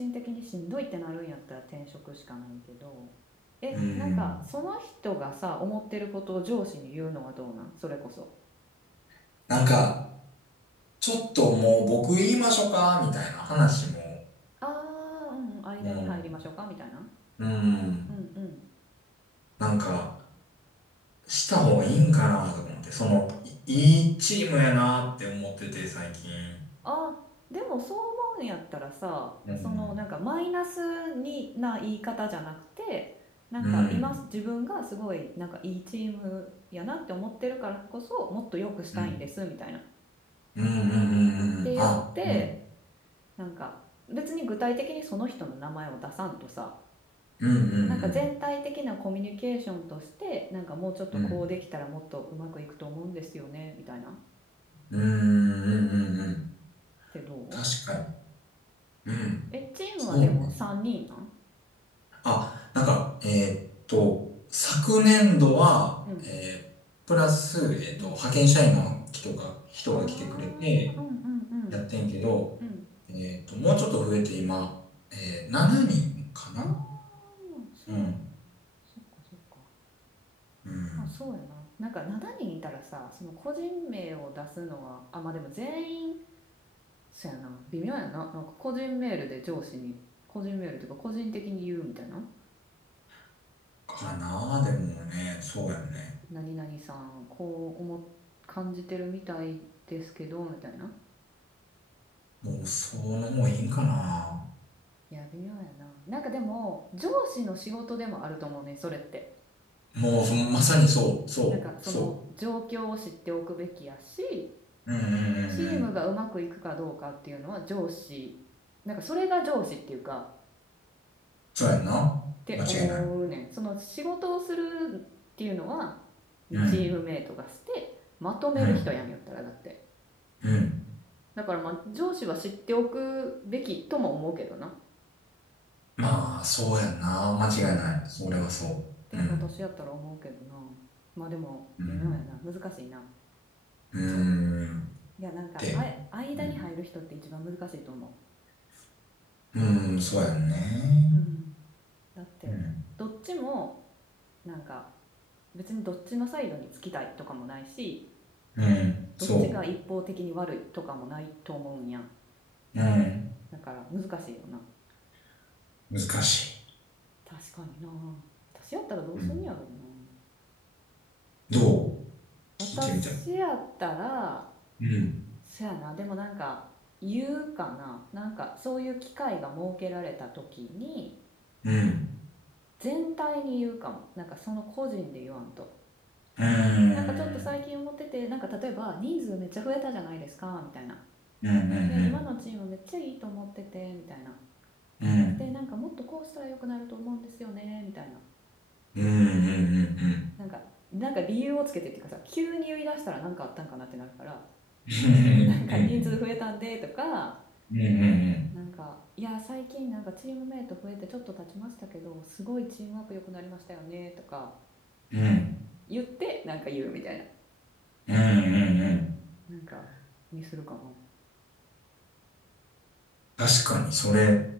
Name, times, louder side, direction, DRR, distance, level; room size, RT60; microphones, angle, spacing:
voice 1, 0.0-3.1 3.6-8.2 14.6-17.1 18.1-18.6 26.8-27.1 27.5-29.3 29.6-33.1 33.5-39.8 41.6-42.5 43.4-43.7 44.1-46.7 47.9-54.2 57.1-57.6 59.5-61.3 66.1-66.4 68.0-68.2 69.9-71.8 72.6-72.8 76.6-78.4 81.0-86.2 87.1-89.9 90.3-92.3 96.3-98.0 98.5-100.9 105.1-109.2 111.5-114.5 115.5-118.3 118.8-120.2 122.5-125.0 125.4-125.9 126.5-127.8 128.2-129.7 131.4-134.7 137.6-137.9 139.1-140.8 141.2-143.0 145.2-148.1 151.1-151.4 152.2-152.6 153.0-153.7 154.4-154.8 155.5-158.0 159.2-162.0 163.6-164.6 167.3-168.2 168.5-170.1 172.6-174.4 175.5-176.6 177.0-181.1 182.8-185.7 186.9-190.9 191.9-194.3 195.4-198.2 200.4-200.6 200.9-204.4 205.3-207.3 208.5-214.5 215.9-217.2 219.5-219.8 220.3-221.0, equal, 5° right, 0 dB, 0.6 m, -35 dB
voice 2, 3.7-4.4 9.5-10.0 11.0-14.2 15.8-16.3 17.4-18.1 19.6-20.1 21.3-23.3 23.7-26.6 29.4-29.9 33.6-34.1 38.9-39.1 40.6-42.0 42.2-42.4 47.4-48.2 51.1-51.4 54.9-56.4 57.5-58.1 59.1-59.4 60.1-60.5 62.2-63.6 63.9-64.2 64.5-65.9 66.2-66.6 67.1-70.9 71.7-72.5 73.1-74.7 75.1-76.7 77.9-78.2 80.6-81.1 93.9-96.1 102.4-104.4 109.9-111.6 111.8-112.0 114.9-115.8 121.6-122.1 122.5-123.0 126.5-126.9 128.6-128.8 130.4-130.7 136.0-138.8 139.1-139.4 141.8-142.2 143.9-144.8 145.6-145.8 146.3-146.5 149.5-151.2 152.4-152.8 158.5-159.5 162.7-163.2 165.9-166.6 169.1-169.3 171.5-171.9 172.6-173.1 174.8-175.1 181.6-182.0 186.4-187.4 191.4-192.1 195.0-195.4 198.9-200.2 204.9-206.1 207.7-208.4 215.1-215.5 218.1-219.1 219.7-219.9 223.4-224.4, left 1 dB, 55° left, -2 dB, 1.9 m, -25 dB
6.8 x 6.6 x 2.4 m, 0.65 s
head